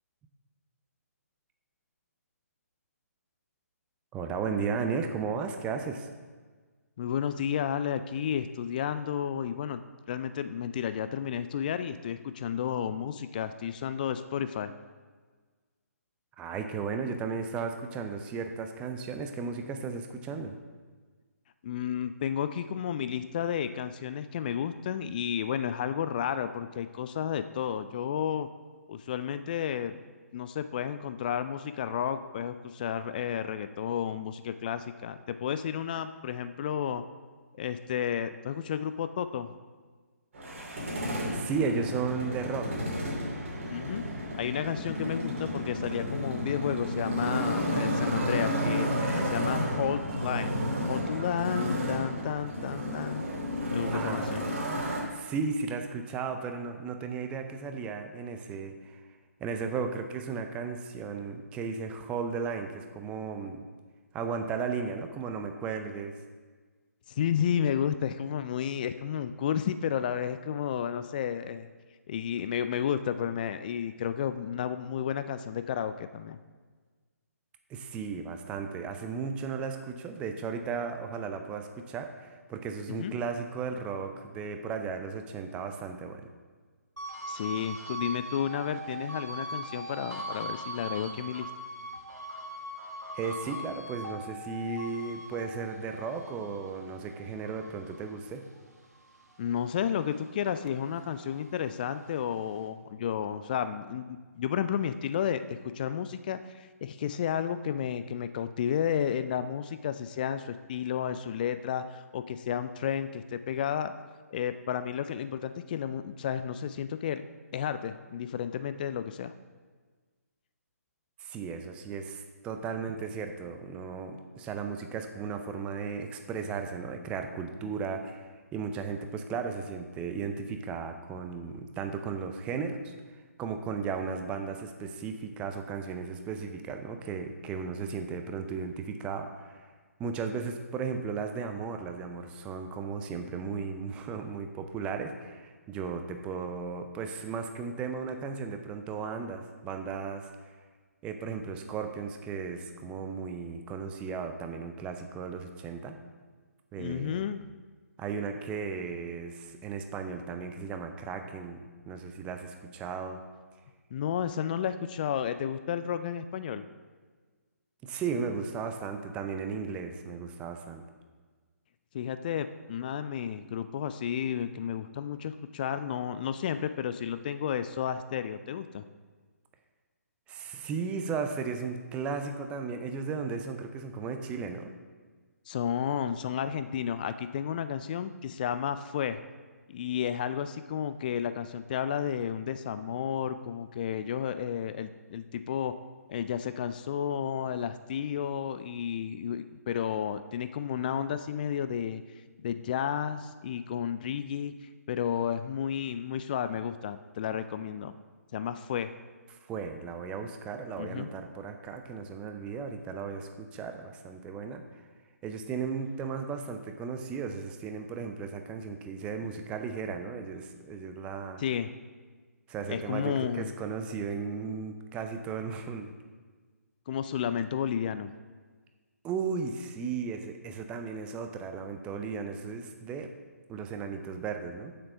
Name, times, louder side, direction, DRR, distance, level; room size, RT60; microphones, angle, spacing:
voice 1, 4.1-6.1 16.4-20.6 41.3-42.9 53.9-54.4 55.1-59.0 59.4-63.6 64.1-66.2 77.7-86.3 93.1-98.4 121.2-132.9 133.4-139.7 140.0-150.5 151.0-156.0 156.7-157.3 158.0-163.2 167.8-170.8 180.3-184.7 209.3-214.6 215.2-221.4 222.5-225.9 229.0-233.1 233.5-234.7, right 5 dB, 15° right, 6 dB, 0.6 m, -35 dB
voice 2, 7.0-9.8 10.1-14.7 21.6-28.5 28.9-30.0 30.3-37.0 37.5-39.5 43.7-44.0 44.3-50.6 50.9-53.2 53.7-54.5 67.1-71.7 72.1-76.4 82.9-83.1 87.3-91.5 99.4-113.9 114.3-117.2 117.5-119.3 156.8-157.4 163.9-166.6 171.9-178.8 185.5-189.2 189.7-195.7 196.1-202.0 202.4-204.5 204.9-207.9 208.3-208.9 210.8-211.1 221.4-221.7 222.7-223.5 226.9-228.1, left 9 dB, 30° left, 11 dB, 0.4 m, -32 dB
Motorcycle, 40.3-55.0, equal, 55° right, 2.9 m, -31 dB
sound 1, 87.0-99.6 100.0-101.7, right 1 dB, 85° right, 1.8 m, -41 dB
7.5 x 6.6 x 5.7 m, 1.4 s
figure-of-eight pair, 140°, 9 cm